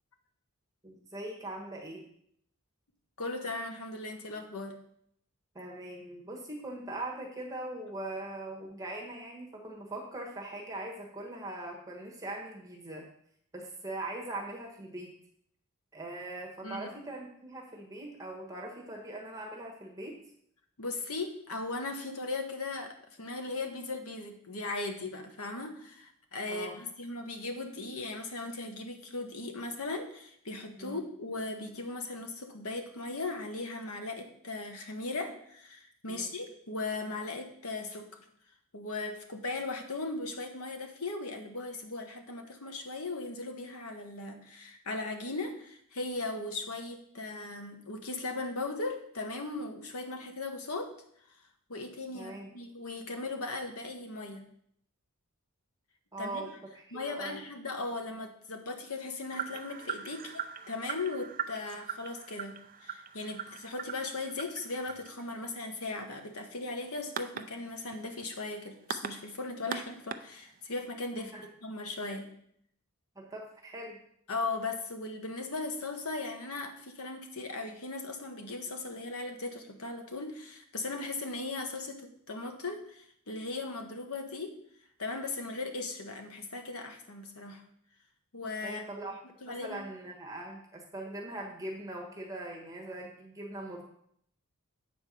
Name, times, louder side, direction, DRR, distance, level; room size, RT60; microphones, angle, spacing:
voice 1, 0.8-2.1 5.5-13.1 13.5-15.1 15.9-20.2 26.5-26.8 30.8-31.0 36.1-36.3 52.1-52.5 56.1-56.5 56.7-57.4 71.2-71.4 73.1-74.0 88.6-89.2 89.5-93.8, right 2 dB, 15° right, 0 dB, 1.3 m, -41 dB
voice 2, 3.2-4.8 16.6-16.9 20.8-38.2 38.7-50.9 51.7-54.4 56.2-56.4 56.9-72.3 74.3-84.6 85.0-87.6 88.3-88.8 89.4-89.8, left 3 dB, 80° left, 5 dB, 1.3 m, -38 dB
sound 1, 59.3-70.8, right 7 dB, 40° right, 0.4 m, -42 dB
8.2 x 4.5 x 6.9 m, 0.69 s
head